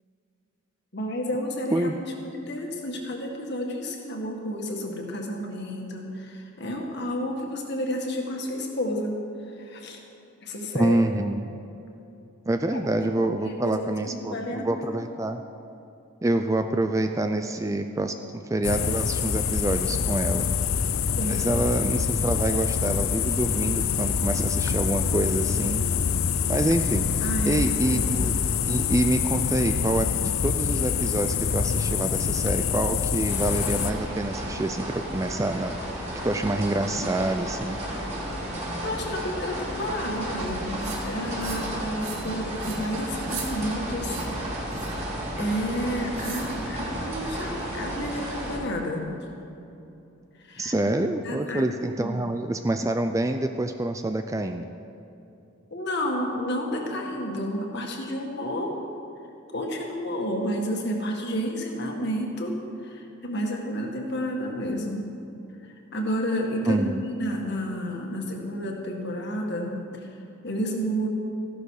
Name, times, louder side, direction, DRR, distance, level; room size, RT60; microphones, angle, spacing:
voice 1, 0.9-1.9 2.2-9.2 9.5-10.0 10.4-11.0 12.7-13.1 13.4-14.9 21.2-21.5 27.2-28.3 38.8-44.2 44.6-44.8 45.4-49.1 50.4-50.7 51.2-51.6 52.0-52.2 55.7-58.7 59.5-65.0 65.9-70.1 70.4-71.1, equal, 50° left, 1 dB, 1.9 m, -31 dB
voice 2, 10.7-11.5 12.5-15.4 16.2-20.5 21.3-25.9 26.5-28.3 28.7-37.8 50.6-54.7 66.7-67.0, right 1 dB, 15° right, 7 dB, 0.4 m, -27 dB
sound 1, 18.6-33.9, left 6 dB, 75° left, 0.6 m, -26 dB
sound 2, 33.3-48.6, right 1 dB, 30° right, 3.1 m, -33 dB
sound 3, 40.8-41.0 41.4-41.7 42.0-42.3 42.6-42.8 43.2-43.5 44.0-44.3 44.7-45.0 46.1-46.5, right 6 dB, 80° right, 2.2 m, -39 dB
15.0 x 12.0 x 4.9 m, 2.8 s
head